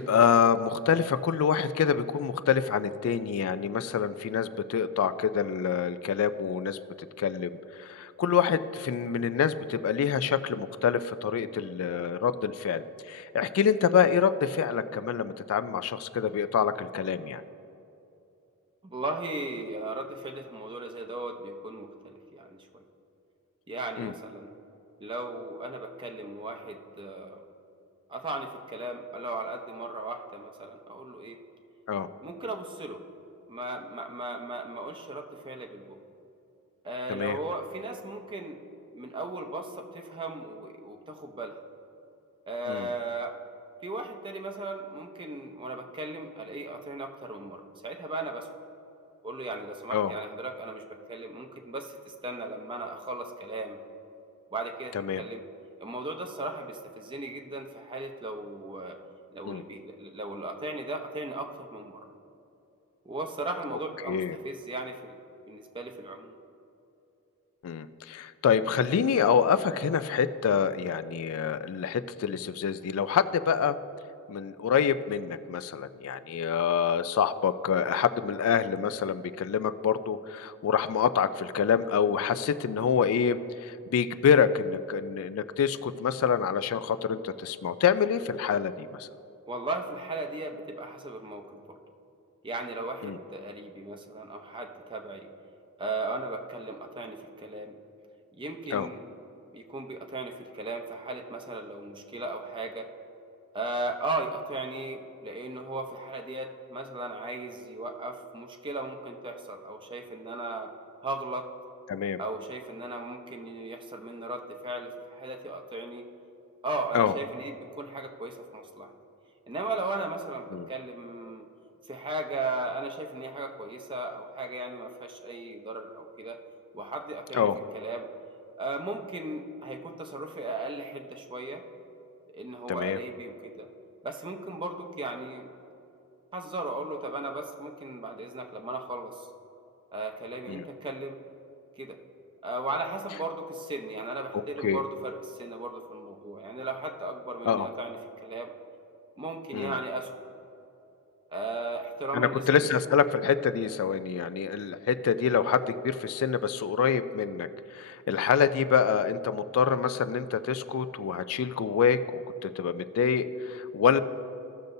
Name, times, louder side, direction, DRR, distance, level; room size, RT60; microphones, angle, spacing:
voice 1, 0.0-6.8 7.2-7.5 7.8-17.4 24.0-24.1 31.9-32.1 37.1-37.4 42.7-42.9 49.9-50.1 54.9-55.2 59.5-59.6 64.1-64.4 67.6-73.8 74.3-89.1 93.0-93.2 98.7-98.9 111.9-112.2 116.9-117.1 120.5-120.7 127.3-127.6 132.7-133.0 140.5-140.6 144.3-144.8 147.4-147.7 149.5-149.8 152.1-157.5 157.7-164.0, left 7 dB, 75° left, 13 dB, 0.3 m, -26 dB
voice 2, 18.8-22.8 23.7-24.5 25.0-27.4 28.1-31.4 32.2-33.0 33.5-36.0 36.8-38.6 38.9-41.6 42.5-43.4 43.8-48.5 49.2-53.8 54.5-55.4 55.8-59.0 59.3-62.1 63.0-65.2 65.5-66.3 89.5-91.8 92.4-95.3 95.8-97.8 98.3-99.0 99.5-102.9 103.5-110.7 111.0-111.5 112.2-116.1 116.6-118.9 119.5-121.5 121.9-126.4 126.7-128.1 128.6-131.6 132.3-133.7 134.0-135.5 136.3-139.3 139.9-141.2 141.8-142.0 142.4-148.5 149.2-150.1 151.3-152.7, right 2 dB, 25° right, 5 dB, 0.7 m, -36 dB
15.5 x 6.6 x 2.7 m, 2.8 s
head